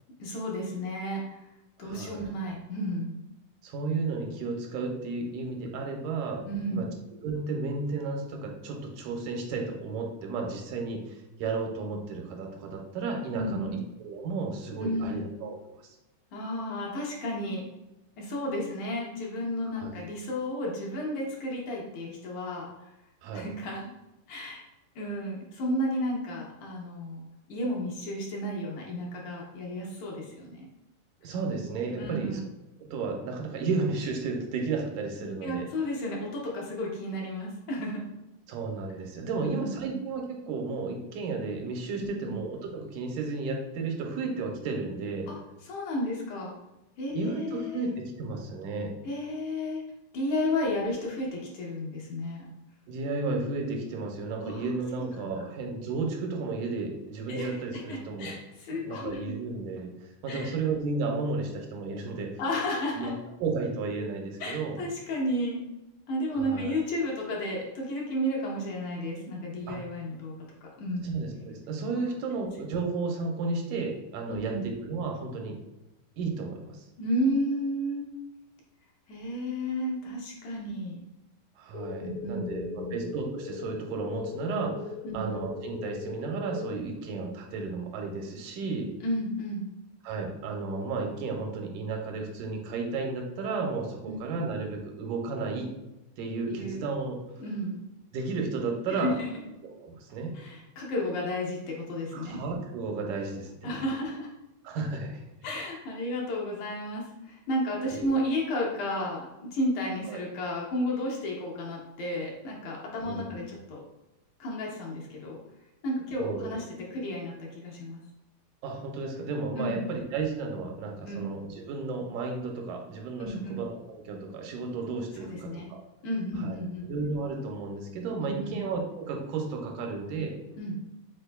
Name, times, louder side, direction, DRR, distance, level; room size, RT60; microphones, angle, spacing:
voice 1, 0.2-1.4 1.8-3.1 6.5-6.9 13.3-13.8 14.8-15.2 16.3-17.6 18.2-22.9 23.3-23.9 24.3-24.6 25.0-27.2 27.5-30.7 32.0-32.5 35.4-38.1 39.4-40.0 42.0-42.3 45.3-45.4 45.6-46.5 47.0-47.8 49.1-49.8 50.1-52.5 54.4-54.7 55.0-55.5 57.3-59.2 60.3-60.6 62.4-63.1 64.4-65.6 66.1-70.4 70.8-71.0 74.3-74.6 77.0-78.1 79.1-81.0 82.0-83.0 85.0-85.4 89.0-89.6 94.1-94.2 96.5-96.8 97.4-97.8 98.9-99.3 100.3-102.4 103.6-104.3 105.4-113.8 114.4-115.4 115.8-116.6 116.9-118.0 119.6-119.8 121.0-121.3 123.2-123.6 125.2-125.7 126.0-126.8 128.2-128.6 130.6-130.7, equal, 70° left, -3 dB, 2.1 m, -32 dB
voice 2, 1.8-2.2 3.6-6.4 6.7-6.9 7.2-13.7 14.0-15.6 19.8-19.9 23.2-23.5 31.2-32.4 32.8-35.7 38.5-45.3 47.1-48.9 52.9-58.3 58.7-62.4 63.0-63.1 63.4-64.8 66.4-66.8 69.7-69.8 71.0-75.6 76.2-76.8 81.6-88.9 90.0-95.7 96.2-97.4 98.1-99.1 99.6-100.3 102.1-103.8 104.6-105.2 107.9-108.1 110.1-110.2 113.0-113.4 116.2-116.6 118.6-125.8 126.4-126.6 126.8-130.4, right 4 dB, 80° right, 2 dB, 2.1 m, -33 dB
sound 1, 81.7-86.7, left 4 dB, 85° left, 2.2 m, -39 dB
5.2 x 4.3 x 2.2 m, 0.97 s
omnidirectional pair, 3.7 m